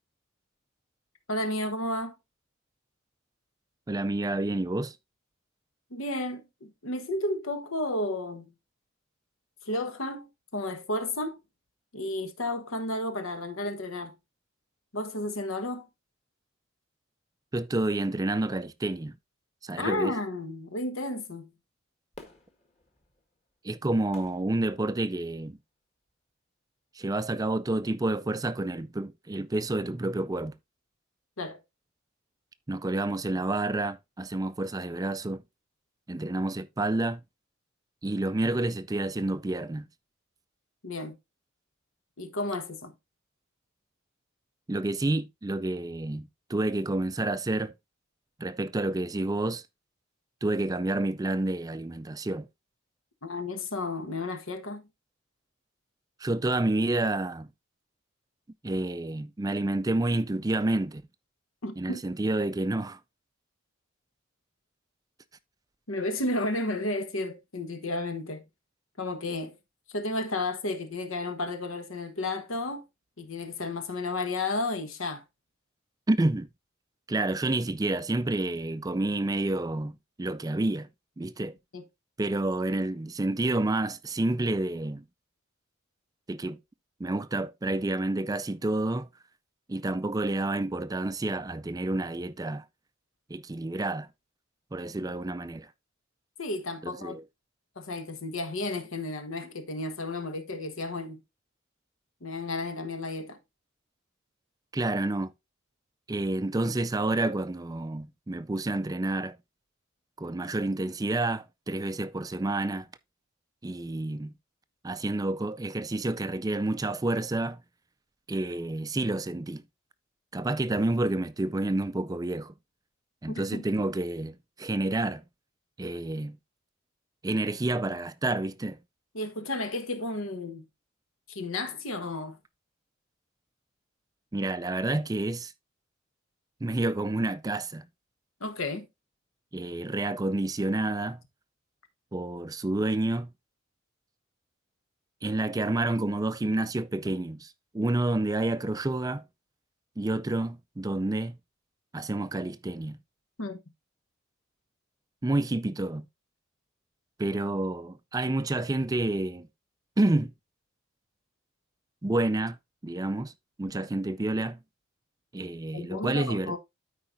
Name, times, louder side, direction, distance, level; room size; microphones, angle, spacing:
voice 1, 1.3-2.1 5.9-8.5 9.6-11.4 11.9-14.1 14.9-15.9 19.8-21.5 31.4-31.6 40.8-41.2 42.2-42.9 53.2-54.9 61.6-62.0 65.9-68.4 69.0-69.5 69.9-72.9 73.2-75.2 81.7-81.8 96.4-97.2 97.8-101.2 102.2-103.4 123.3-123.6 129.1-130.6 131.3-132.4 138.4-138.9 153.4-153.6 165.7-166.6, left 2 dB, 80° left, 1.3 m, -32 dB
voice 2, 3.9-5.0 17.5-19.1 19.6-20.1 23.6-25.6 26.9-30.5 32.7-35.4 36.1-37.2 38.0-39.9 44.7-47.7 48.4-49.6 50.4-52.5 56.2-57.5 58.6-61.0 61.8-63.0 76.1-76.5 77.1-80.9 81.2-81.6 82.2-85.0 86.3-86.6 87.0-89.1 89.7-92.6 93.3-94.1 94.7-95.7 96.8-97.2 104.7-105.3 106.1-109.4 110.2-112.9 113.6-114.3 114.8-117.6 118.3-119.6 120.3-122.5 123.2-125.2 125.8-126.4 127.2-128.8 134.3-135.5 136.6-137.9 139.5-141.2 142.1-143.3 145.2-149.2 150.0-151.3 151.9-153.0 155.2-156.1 157.2-159.5 160.0-160.3 162.0-162.6 162.8-163.3 163.6-164.6 165.3-166.6, right 2 dB, 20° right, 0.4 m, -29 dB
Fireworks, 22.1-25.5 26.0-26.1, left 2 dB, 30° left, 1.7 m, -54 dB
13.0 x 4.8 x 2.6 m
head